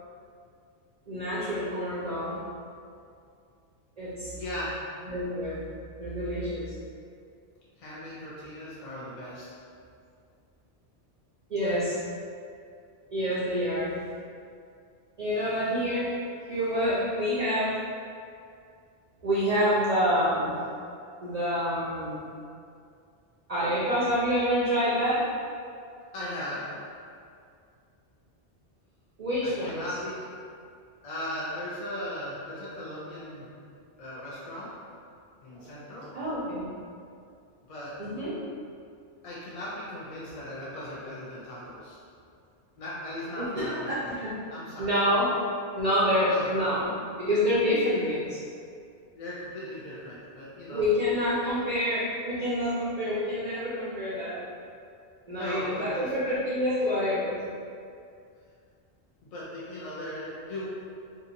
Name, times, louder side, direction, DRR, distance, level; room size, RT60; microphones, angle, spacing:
voice 1, 1.1-2.4 4.0-4.3 5.1-5.6 6.0-6.7 11.5-12.0 13.1-13.9 15.2-16.1 16.5-17.8 19.2-20.5 21.2-22.2 23.5-25.2 29.2-29.8 35.5-35.7 36.1-36.7 38.0-38.4 43.4-44.3 44.8-45.3 45.7-46.9 47.2-48.4 50.7-54.4 55.3-57.4, equal, 50° right, -10 dB, 0.5 m, -27 dB
voice 2, 4.3-4.7 7.8-9.5 26.1-26.8 29.4-30.3 31.0-33.5 34.0-34.7 35.4-36.1 37.7-37.9 39.2-42.0 42.8-45.0 46.2-46.5 49.1-50.9 55.3-56.1 59.2-60.6, left 1 dB, 50° left, -8 dB, 0.4 m, -38 dB
2.7 x 2.3 x 2.6 m, 2.3 s
omnidirectional pair, 1.2 m